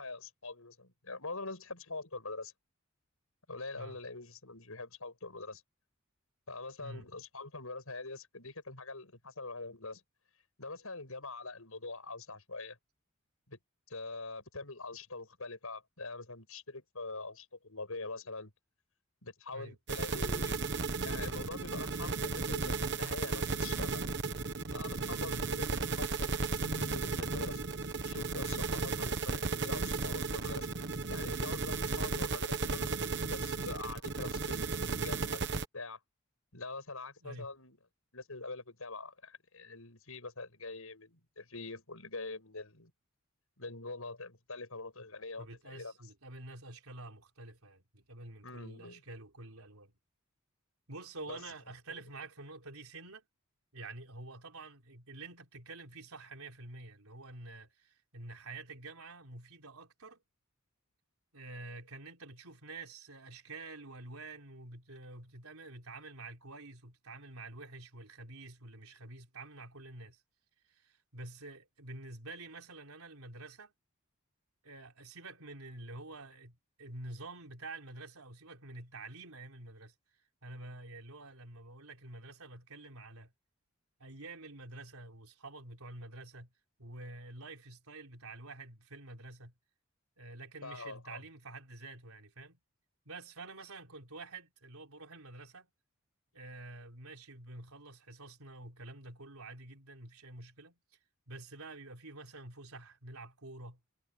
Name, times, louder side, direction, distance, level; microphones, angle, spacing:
voice 1, 0.0-2.5 3.5-5.6 6.5-10.0 10.6-12.8 13.5-13.6 13.9-18.5 19.2-20.7 21.0-24.0 24.7-27.6 28.0-30.7 31.1-33.0 33.3-35.4 35.7-36.0 36.5-37.8 38.1-42.9 43.6-45.9 48.4-49.0 51.3-51.4 90.6-91.2, left 3 dB, 75° left, 6.6 m, -44 dB
voice 2, 6.8-7.1 19.5-19.8 25.2-25.6 28.9-29.2 37.2-37.5 45.0-49.9 50.9-53.3 53.7-60.2 61.3-70.2 70.7-73.7 74.6-79.9 80.4-83.3 84.0-86.5 86.8-89.5 90.2-92.6 93.1-95.7 96.3-100.8 101.3-103.8, right 2 dB, 85° right, 3.9 m, -48 dB
sound 1, 19.9-35.6, right 4 dB, 55° right, 1.3 m, -34 dB
head